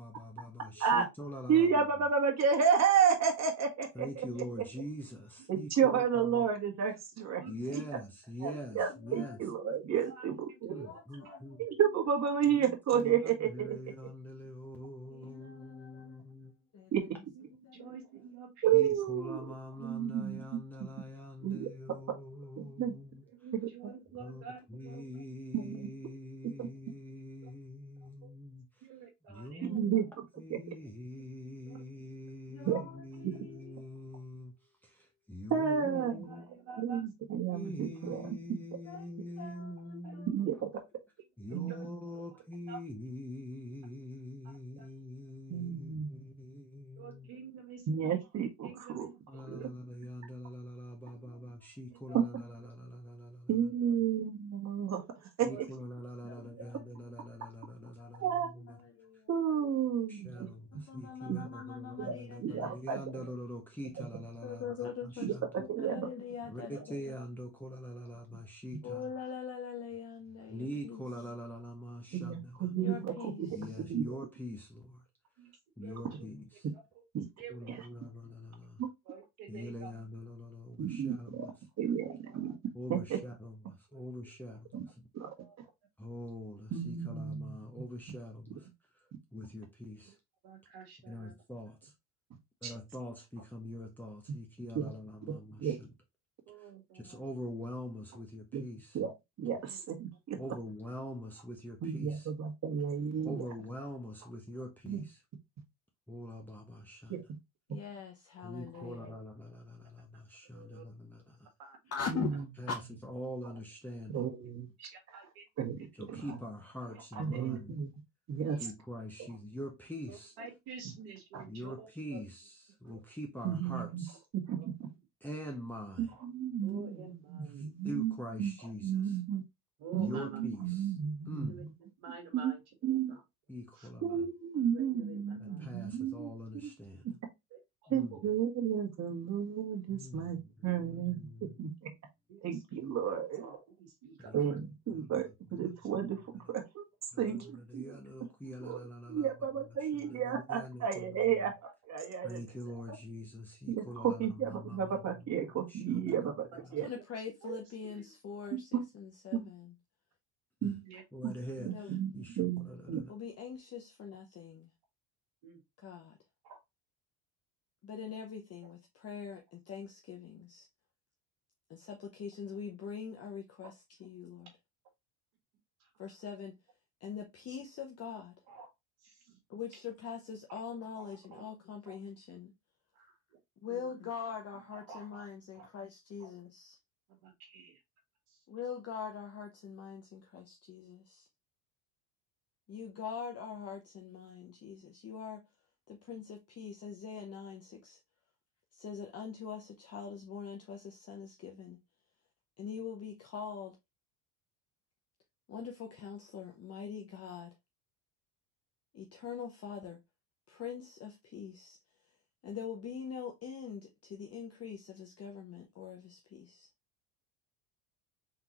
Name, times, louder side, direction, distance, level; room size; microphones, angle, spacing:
voice 1, 0.0-1.8 3.9-6.4 7.5-9.4 10.7-11.6 12.6-16.5 18.7-23.2 24.2-24.4 24.7-28.9 29.3-30.0 30.4-34.5 34.8-36.5 37.5-40.6 41.4-47.3 49.3-53.5 55.4-58.8 60.1-65.5 66.5-69.1 70.5-72.7 73.5-75.0 75.8-76.6 77.5-78.8 79.5-81.5 82.7-85.0 86.0-88.7 89.3-90.1 91.1-91.9 92.6-95.9 96.9-99.0 100.3-102.3 103.2-105.2 106.1-107.1 108.4-111.5 112.6-114.3 116.0-117.8 118.6-120.3 121.5-124.2 125.2-126.1 127.6-129.2 130.0-130.9 131.3-131.6 133.5-134.2 135.4-137.2 137.9-138.2 139.9-141.6 144.2-144.4 144.9-145.1 146.0-146.1 147.1-149.3 150.0-151.5 152.2-155.0 155.7-156.2 156.6-156.9 160.6-160.8 161.1-163.1, left 1 dB, 5° left, 1.1 m, -44 dB
voice 2, 1.5-4.3 5.5-7.4 8.4-10.9 11.6-13.8 16.9-17.1 18.6-19.5 19.8-20.6 21.4-21.7 22.1-22.2 22.6-22.9 23.5-23.9 25.5-25.9 26.6-26.7 29.6-30.2 30.5-30.6 32.6-32.8 33.2-33.3 35.5-36.3 36.8-38.6 40.3-40.5 41.5-41.7 45.5-46.2 47.9-49.1 49.5-49.7 52.1-52.2 53.5-55.0 55.4-55.6 58.2-58.5 59.3-60.5 61.2-61.4 62.0-62.1 62.4-63.2 64.0-64.1 65.2-66.1 72.1-74.1 77.1-77.3 77.7-77.8 78.8-78.9 80.8-81.5 81.8-82.5 82.9-83.2 84.7-84.8 85.1-85.3 86.7-87.6 92.6-92.7 94.7-94.9 95.6-95.8 98.5-98.6 98.9-99.1 99.4-100.4 101.8-103.4 104.9-105.0 107.1-107.2 112.1-112.4 114.1-115.2 115.6-116.2 117.2-117.9 118.3-118.6 121.3-121.4 123.4-124.0 124.3-124.9 126.0-128.5 128.8-129.4 129.9-131.7 132.3-132.5 132.8-133.1 134.0-136.7 137.9-141.3 141.6-141.7 142.4-143.4 144.3-146.2 146.5-146.8 147.2-147.9 148.6-148.8 149.1-151.5 151.9-152.4 153.7-156.9 158.7-158.8 159.3-159.5 160.6-160.8 161.2-161.3 161.6-163.0, right 8 dB, 40° right, 1.5 m, -32 dB
voice 3, 7.2-7.9 10.0-10.2 10.9-11.0 11.2-11.4 12.2-12.4 17.5-18.7 23.3-25.2 27.4-27.5 28.2-28.3 28.8-29.7 31.2-31.3 31.7-31.9 35.9-37.0 41.7-41.9 42.7-42.8 44.8-44.9 47.0-48.2 48.6-49.7 51.9-52.2 53.8-53.9 55.0-55.1 55.4-55.6 59.6-59.7 60.3-60.5 75.4-75.5 75.8-76.0 76.7-76.8 77.4-77.7 79.1-79.9 81.8-82.5 83.9-84.0 85.4-85.6 90.0-90.1 90.4-91.3 96.5-97.2 99.5-99.8 104.2-104.3 108.7-109.1 110.5-110.8 111.6-111.8 112.1-112.2 113.4-113.5 114.9-115.5 116.9-117.5 118.4-118.7 120.1-122.2 122.9-123.0 123.7-123.8 124.6-124.7 126.1-126.2 126.6-127.7 128.6-128.7 129.8-130.5 131.5-131.6 132.0-133.2 133.7-133.9 134.7-135.7 137.5-138.2 140.9-141.0 141.6-141.7 142.3-142.8 143.1-144.6 147.3-147.5 147.9-148.0 152.0-152.1 155.9-156.2 156.5-156.9 157.4-157.6 157.9-158.0 160.9-161.0 165.4-165.6 166.4-166.6 173.6-173.7 175.8-175.9 178.5-178.7 179.0-179.4 180.5-180.6 181.0-181.4 181.9-182.0 182.9-183.1 183.7-184.0 184.7-185.2 185.5-185.7 186.2-186.3 187.1-187.8 188.3-188.4, right 6 dB, 65° right, 1.6 m, -50 dB
voice 4, 8.9-9.7 10.7-11.8 15.1-16.3 16.7-16.9 17.6-18.0 32.5-33.7 38.9-39.0 39.4-40.3 51.1-51.4 56.3-56.8 58.0-58.2 58.7-59.3 60.7-62.9 64.4-67.2 68.8-71.0 72.8-73.7 107.7-109.2 111.9-112.3 112.7-112.8 156.8-159.7 161.7-162.0 163.1-164.7 165.8-166.2 167.8-170.7 171.7-173.7 174.0-174.5 176.0-176.5 177.0-178.3 179.5-182.5 183.6-186.8 188.5-191.3 192.7-195.4 195.9-198.0 198.7-201.8 202.6-203.8 205.5-207.5 208.9-210.0 210.5-211.8 212.4-216.7, left 7 dB, 35° left, 0.9 m, -43 dB
3.8 x 3.6 x 3.0 m
supercardioid pair, 90°, 41 cm